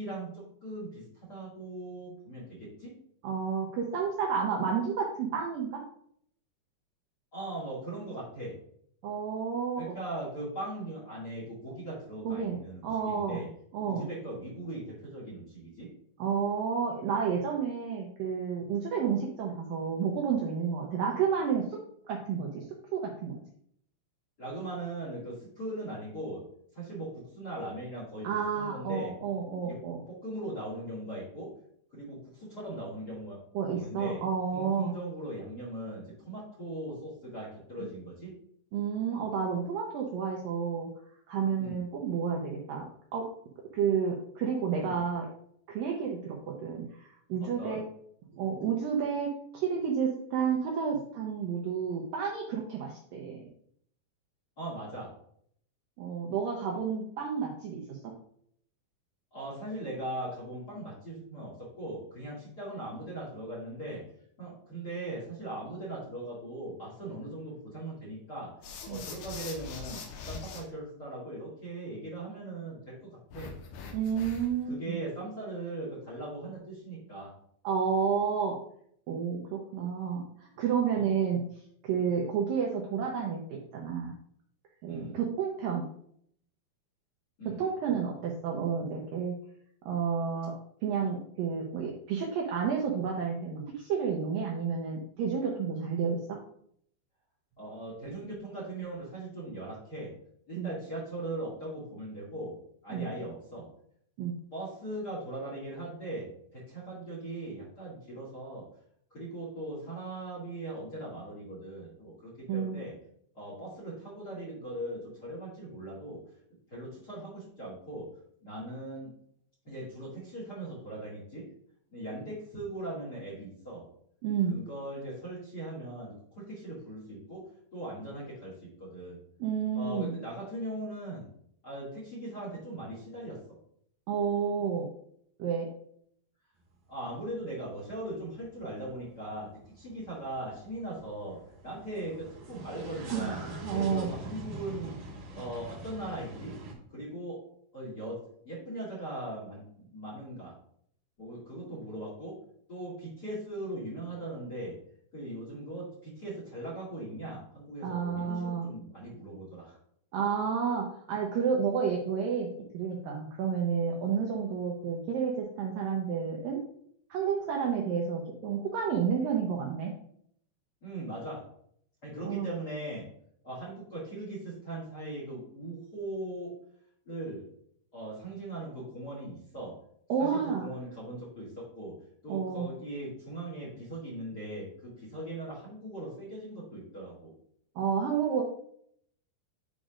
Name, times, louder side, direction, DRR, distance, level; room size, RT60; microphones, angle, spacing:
voice 1, 0.0-2.9 7.3-8.5 9.8-13.5 13.8-15.9 24.4-26.4 26.7-28.3 28.5-29.1 29.6-29.8 30.1-31.5 31.9-33.4 33.7-34.2 34.5-38.3 41.6-41.8 44.8-45.0 47.6-47.8 54.6-55.1 59.3-64.0 64.4-68.5 68.9-73.5 74.7-77.3 80.9-81.1 84.9-85.2 87.4-87.6 97.6-100.1 100.5-102.5 102.8-103.7 104.5-108.6 109.1-112.9 113.3-116.2 116.7-118.1 118.4-119.1 119.6-121.4 121.9-123.8 124.5-127.4 127.7-128.5 128.8-129.2 129.7-131.3 131.6-133.6 136.9-139.5 139.7-141.4 141.6-143.4 143.7-144.9 145.3-146.6 146.9-147.4 147.7-148.2 148.4-150.5 151.2-152.4 152.7-154.7 155.1-159.8 170.8-171.4 172.0-173.0 173.4-176.5 177.0-177.4 177.9-179.7 180.2-181.9 182.2-187.3, right 1 dB, 35° left, -5 dB, 1.8 m, -39 dB
voice 2, 3.2-5.8 9.0-10.0 12.3-12.6 12.8-13.5 13.7-14.0 16.2-21.8 22.1-22.6 22.9-23.4 28.2-30.0 33.5-34.9 38.7-40.9 41.3-42.8 43.1-43.3 43.7-45.3 45.7-47.8 48.3-53.5 56.0-58.0 68.9-69.0 73.9-75.0 77.6-78.6 79.1-80.2 80.6-81.4 81.8-84.1 84.8-85.9 87.4-89.4 89.9-90.5 90.8-96.4 100.6-100.7 102.9-103.1 104.2-104.4 112.5-112.8 124.2-124.6 129.4-130.1 134.1-134.9 135.4-135.7 143.1-144.1 157.8-158.7 160.1-166.6 167.1-169.9 172.2-172.5 180.1-180.7 182.3-182.7 187.8-188.4, right 6 dB, 85° right, -1 dB, 1.9 m, -30 dB
sound 1, 68.6-70.6 73.3-74.6, left 5 dB, 80° left, 3.1 m, -42 dB
sound 2, 136.6-137.2 137.5-146.7, right 2 dB, 60° right, 1.9 m, -45 dB
10.5 x 5.0 x 2.5 m, 0.66 s
omnidirectional pair, 5.2 m